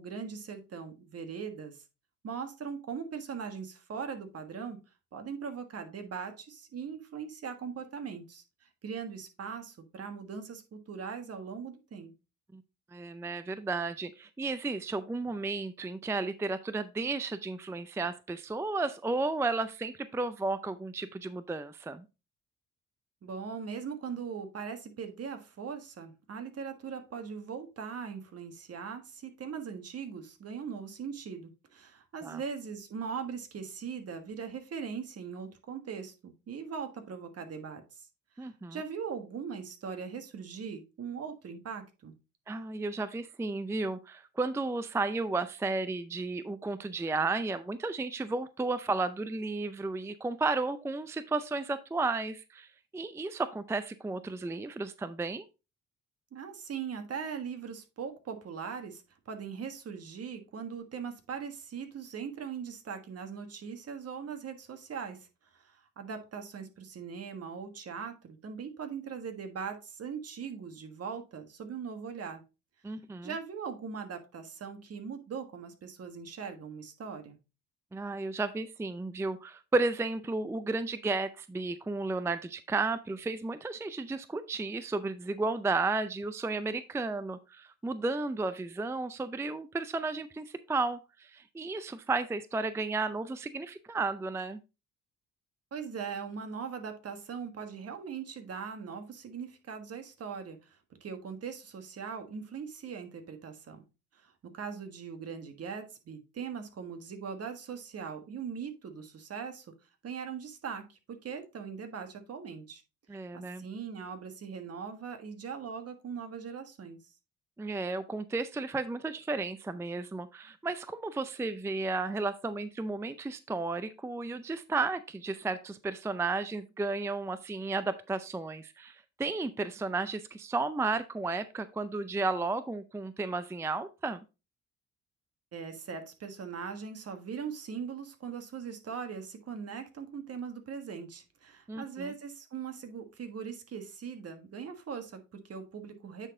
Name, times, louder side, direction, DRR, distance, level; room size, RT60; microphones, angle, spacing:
voice 1, 0.0-1.8 2.2-4.8 5.1-12.1 23.2-38.1 38.4-42.2 56.3-65.3 65.5-72.4 73.2-77.4 95.7-103.8 104.1-109.7 110.0-112.8 113.3-117.0 135.5-146.3, right 6 dB, 55° right, 7 dB, 1.5 m, -40 dB
voice 2, 12.9-22.1 32.2-32.4 38.4-38.8 42.5-55.5 72.8-73.3 77.9-94.6 113.1-113.6 117.6-134.2 141.7-142.1, right 3 dB, 10° right, 13 dB, 0.4 m, -33 dB
8.9 x 4.1 x 3.7 m, 0.29 s
cardioid pair, 90°, 30 cm